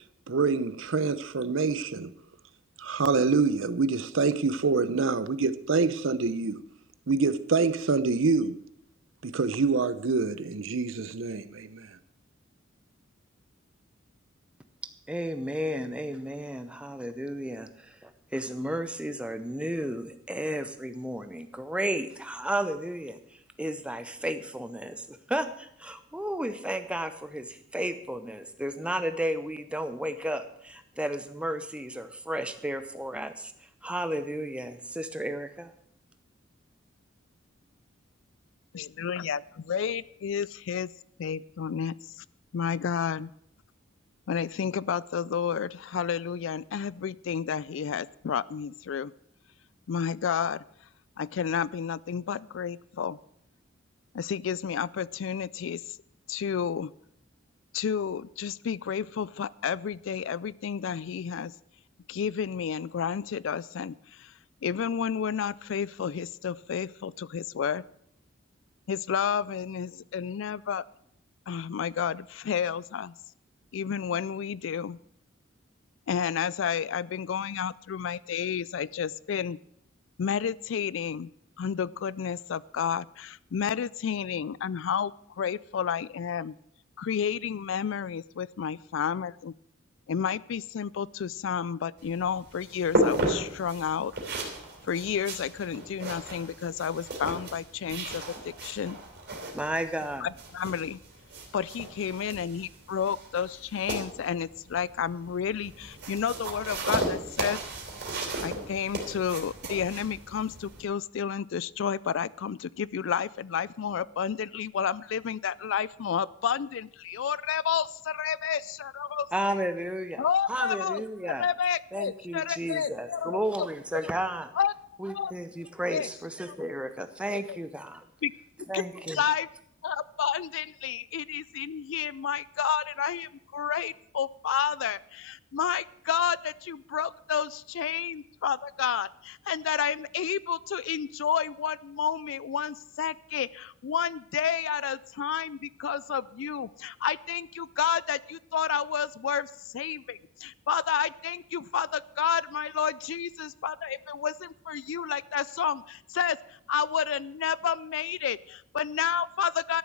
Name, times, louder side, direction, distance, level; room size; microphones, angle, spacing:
voice 1, 0.3-2.1 2.8-6.6 7.1-8.6 9.2-12.0, right 4 dB, 70° right, 0.7 m, -26 dB
voice 2, 15.1-23.2 23.6-33.5 33.8-35.7 99.5-100.3 119.3-120.2 120.5-121.4 121.9-124.5 125.0-128.0 128.7-129.2, right 1 dB, 5° right, 0.8 m, -33 dB
voice 3, 38.7-40.9 41.2-42.2 42.5-43.3 44.3-49.1 49.9-50.6 51.2-53.2 54.1-55.8 56.3-56.9 57.7-61.5 62.1-64.3 64.6-67.8 68.9-70.8 71.5-73.1 73.7-75.0 76.1-79.6 80.2-81.3 81.6-85.1 85.4-86.5 87.0-89.5 90.1-94.1 94.9-99.0 100.2-101.0 101.5-107.6 108.4-119.3 120.2-123.7 124.6-124.7 125.1-125.3 125.9-126.1 127.3-127.6 128.2-128.3 128.7-128.8 129.1-129.5 129.8-156.4 156.7-159.8, left 8 dB, 70° left, 0.4 m, -30 dB
sound 1, 92.0-110.8, right 1 dB, 55° right, 3.5 m, -35 dB
12.5 x 7.1 x 7.7 m
head